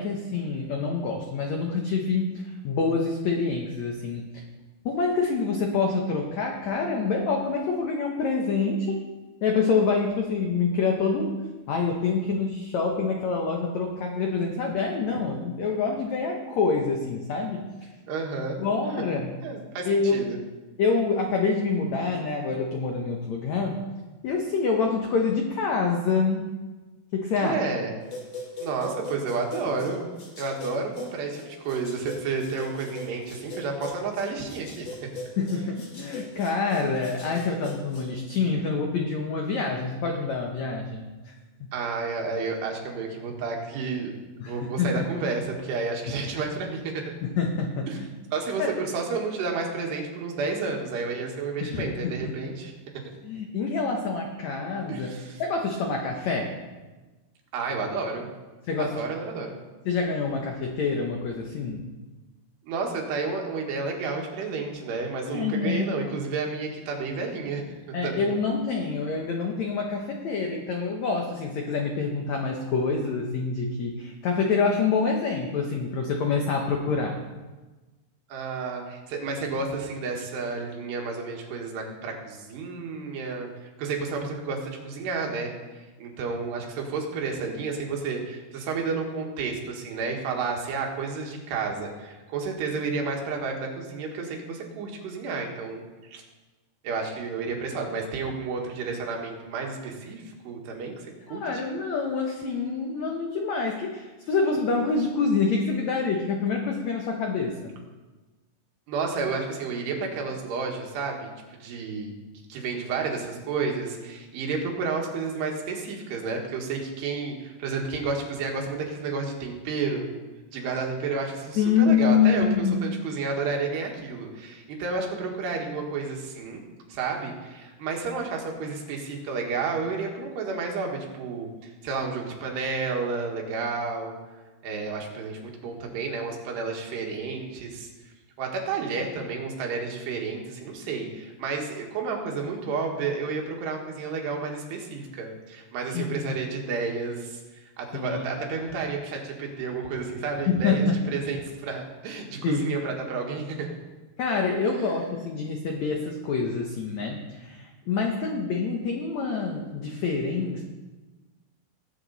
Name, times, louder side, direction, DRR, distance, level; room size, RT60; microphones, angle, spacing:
voice 1, 0.0-4.3 4.8-9.0 9.4-11.4 11.7-17.9 18.6-19.3 19.8-20.1 20.8-23.8 24.2-26.5 27.1-27.6 35.4-41.3 41.6-41.7 44.4-45.0 47.2-48.1 48.6-48.7 51.6-51.9 52.2-52.3 53.2-55.1 55.4-56.5 58.7-59.0 59.8-61.9 65.3-65.9 67.9-77.2 101.3-107.7 121.6-122.9 145.9-146.4 147.9-148.2 150.5-151.0 152.4-152.7 154.2-160.6, left 4 dB, 80° left, 2 dB, 1.6 m, -26 dB
voice 2, 18.1-18.6 19.4-20.4 27.4-27.9 28.6-30.1 30.4-35.1 41.7-44.1 44.4-47.0 47.9-48.0 48.3-52.7 54.9-55.4 57.5-58.3 58.8-59.6 62.6-68.3 78.3-96.2 96.8-101.4 108.9-112.2 112.5-120.1 120.5-126.6 126.9-131.5 131.8-134.1 134.6-137.9 138.4-153.7 154.7-155.1, right 4 dB, 90° right, 1 dB, 3.7 m, -31 dB
sound 1, 28.0-38.0, left 2 dB, 45° left, 3.2 m, -41 dB
19.0 x 8.0 x 4.0 m, 1.2 s
omnidirectional pair, 4.7 m